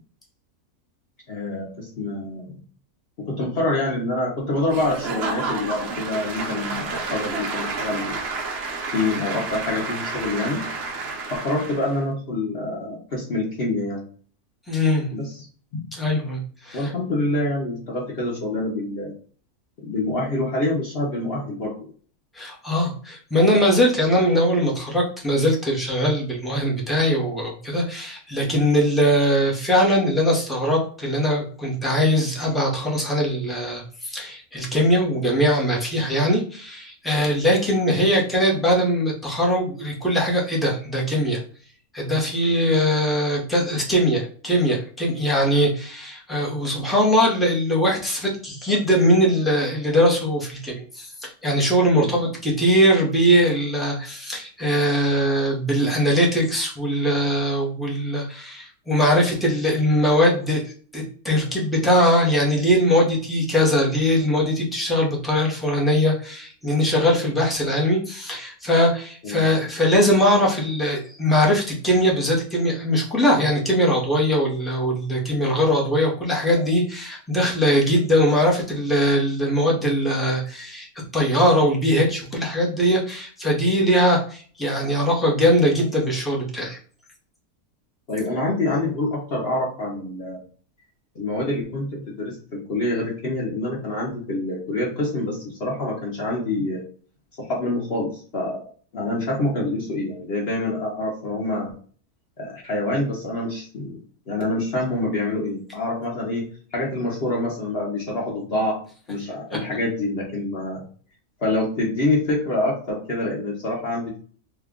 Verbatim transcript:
آه، قسم وكنت مقرر يعني ان انا كنت بدور بقى على الشغلانات اللي بعد كده ممكن اقدر ممكن اشتغل فيه او اكتر حاجه فيه في الشغل يعني. فقررت بقى ان انا ادخل آه، قسم الكيمياء يعني. امم بس ايوه. والحمد لله يعني اشتغلت كذا شغلانه بال- بالمؤهل، وحاليا بشتغل بالمؤهل برضه. اه، ما انا ما زلت يعني انا من اول ما اتخرجت ما زلت شغال بالمؤهل بتاعي و- وكده. لكن ال- فعلا اللي انا استغربت اللي انا كنت عايز ابعد خالص عن ال- الكيمياء وجميع ما فيها يعني. آه لكن هي كانت بعد ما التخرج كل حاجه ايه ده ده كيمياء، ده في آه كذا- كيمياء كيمياء كيمياء يعني. آه وسبحان الله ال- الواحد استفاد جدا من ال- اللي درسه في الكيمياء. يعني شغل مم. مرتبط كتير بال آه، بالاناليتكس وال وال ومعرفة ال- المواد، التركيب بتاعها، يعني ليه المواد دي كذا، ليه المواد دي بتشتغل بالطريقة الفلانية، لأني شغال في البحث العلمي. ف... ف... مم. فلازم أعرف ال- معرفة الكيمياء، بالذات الكيمياء مش كلها، يعني الكيمياء العضوية وال... والكيمياء الغير عضوية وكل الحاجات دي داخلة جدا، ومعرفة ال- المواد الطيارة والبي اتش وكل الحاجات دي. فدي ليها يعني علاقة جامدة جدا بالشغل بتاعي. طيب انا عندي عندي فضول اكتر اعرف عن ال- المواد اللي كنت بتدرسها في الكليه غير الكيمياء، لان انا كان عندي في الكليه القسم، بس بصراحه ما كانش عندي صحاب منه خالص. فانا مش عارف هم كانوا بيدرسوا ايه يعني. دا- دايما اعرف ان هم حيوان، بس انا مش يعني انا مش فاهم هم بيعملوا ايه. اعرف مثلا ايه الحاجات المشهوره، مثلا بقى بيشرحوا ضفدعه، مش ع- الحاجات دي، لكن ما. فلو تديني فكره اكتر كده، لان بصراحه عندي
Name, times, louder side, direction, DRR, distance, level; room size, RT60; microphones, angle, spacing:
voice 1, 1.3-2.6 3.2-8.2 8.8-10.6 11.3-14.0 15.1-15.5 15.7-15.8 16.7-19.1 19.8-21.7 52.0-52.1 69.2-69.5 88.1-90.4 91.1-96.8 97.4-98.6 98.9-101.7 102.4-104.0 104.3-106.5 106.7-108.8 109.1-110.8 111.4-114.2, left 2 dB, 45° left, -4 dB, 1.0 m, -26 dB
Applause / Crowd, 4.7-12.0, right 3 dB, 60° right, 0.7 m, -30 dB
voice 2, 14.7-15.1 16.0-16.9 22.3-41.4 41.9-60.6 60.9-80.9 81.1-86.8, equal, ahead, -3 dB, 0.5 m, -21 dB
2.9 x 2.3 x 3.5 m, 0.43 s
omnidirectional pair, 1.6 m